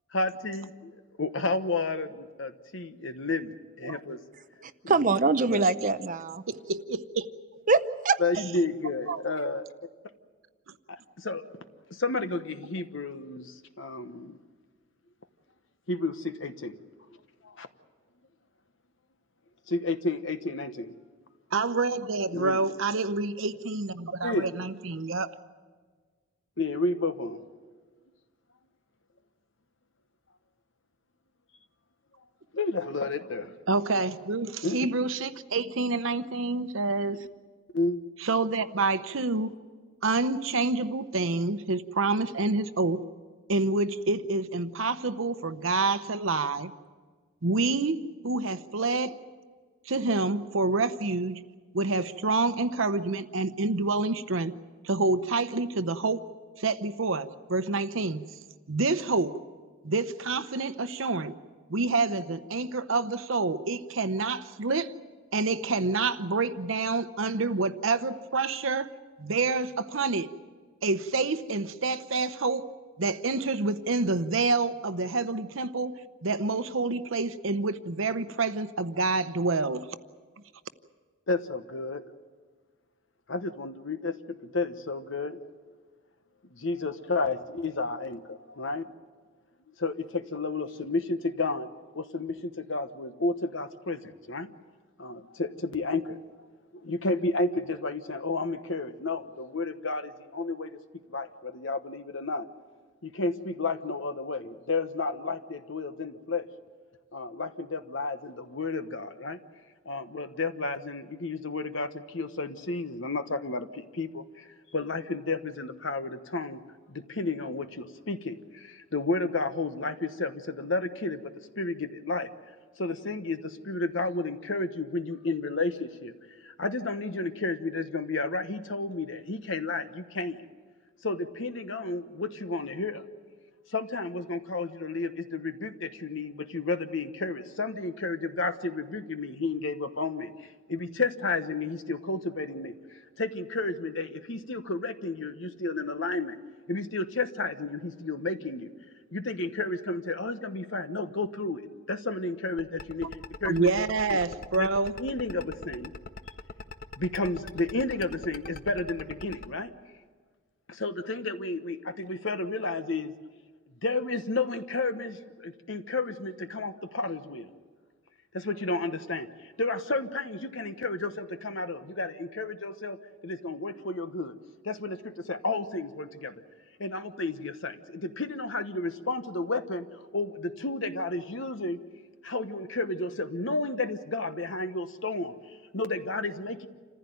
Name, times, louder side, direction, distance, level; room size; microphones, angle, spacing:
voice 1, 0.1-4.2 4.8-5.1 5.4-5.6 8.2-9.7 11.2-11.4 11.9-14.4 15.9-16.8 17.4-17.7 19.7-20.9 22.3-22.6 24.2-24.5 26.6-27.4 32.5-33.5 34.6-34.8 37.7-38.0 81.3-82.0 83.3-85.4 86.5-88.9 89.8-91.7 91.9-94.5 95.0-96.2 96.8-100.8 101.1-102.5 103.0-106.4 107.1-109.4 109.8-116.6 116.9-122.3 122.8-126.1 126.4-130.4 131.0-133.0 133.7-146.4 146.7-148.7 149.1-151.6 151.9-153.1 153.4-153.7 154.5-154.7 155.0-155.9 157.0-159.7 160.7-163.1 163.8-167.5 168.3-173.0 173.2-174.3 174.6-176.4 176.8-181.8 182.2-186.7, left 3 dB, 65° left, 1.2 m, -32 dB
voice 2, 4.9-6.4 7.7-8.2, right 3 dB, 40° right, 0.7 m, -23 dB
voice 3, 6.5-7.3 9.1-9.2 10.7-10.8 21.5-25.3 33.7-37.2 38.2-39.5 40.0-43.0 43.5-46.7 47.4-49.1 49.9-51.4 51.7-54.5 54.8-56.2 56.6-58.3 58.7-59.4 59.8-61.3 61.7-64.9 65.3-68.9 69.2-70.3 70.8-72.6 73.0-75.9 76.2-79.9 153.0-153.1 153.4-154.9, right 3 dB, 75° right, 0.9 m, -27 dB
sound 1, 152.6-159.5, left 4 dB, 45° left, 0.7 m, -41 dB
28.0 x 15.0 x 9.4 m
head